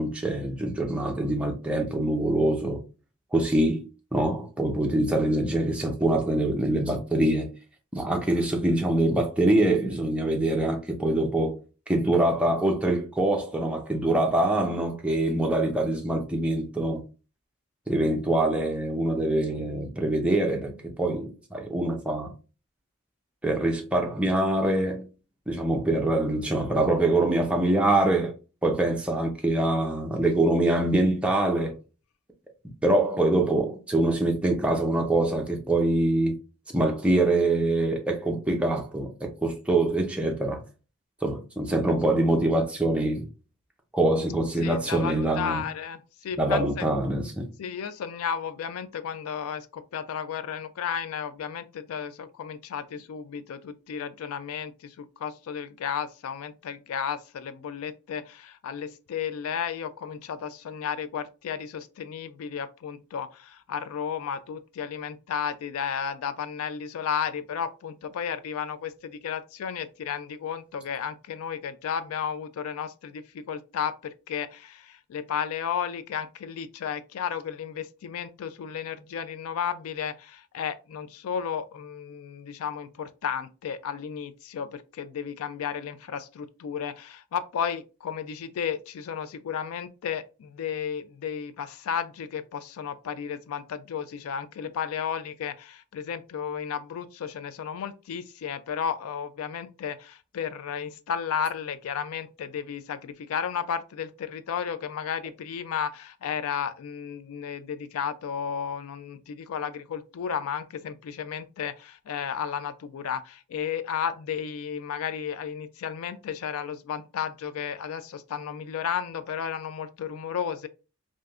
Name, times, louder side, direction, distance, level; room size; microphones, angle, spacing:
voice 1, 0.0-2.8 3.3-7.5 7.9-11.6 11.9-17.0 17.9-22.3 23.4-25.1 25.5-28.3 28.6-31.8 32.8-36.4 36.7-40.6 41.2-43.3 43.9-45.6 46.4-47.5, right 1 dB, 5° right, 0.5 m, -24 dB
voice 2, 44.6-46.9 47.6-120.7, left 7 dB, 75° left, 0.3 m, -33 dB
3.3 x 2.6 x 2.4 m
head